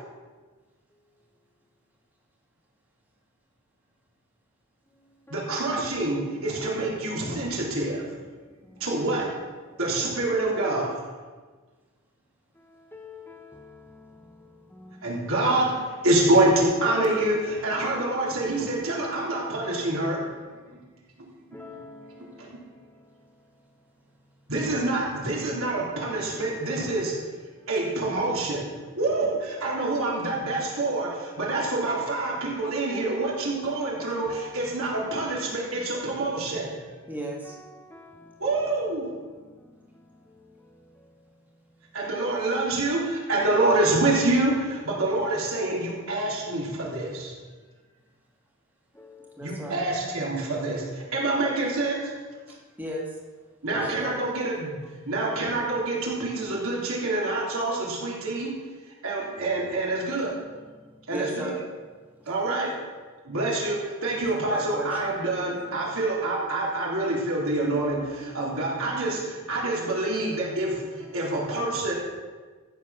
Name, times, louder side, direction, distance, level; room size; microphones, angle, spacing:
voice 1, 5.3-8.0 8.8-9.3 9.8-11.0 15.0-15.7 16.0-20.3 22.4-22.5 24.5-27.1 27.7-28.7 29.0-36.8 38.4-39.1 41.9-47.3 49.4-52.1 53.6-54.8 55.1-58.5 59.0-60.4 61.1-61.5 62.3-62.7 63.2-71.9, right 2 dB, 75° right, 3.7 m, -26 dB
voice 2, 12.9-13.5 17.9-18.0 21.5-22.0 24.7-24.9 34.0-34.4 37.9-38.1 49.0-49.1 64.2-64.3, left 4 dB, 10° left, 0.9 m, -44 dB
voice 3, 16.4-16.7 37.1-37.6 49.4-49.9 52.5-53.2 53.7-54.2 61.1-61.7 62.2-62.3 64.5-65.1, right 1 dB, 10° right, 1.8 m, -35 dB
14.0 x 7.1 x 6.0 m
head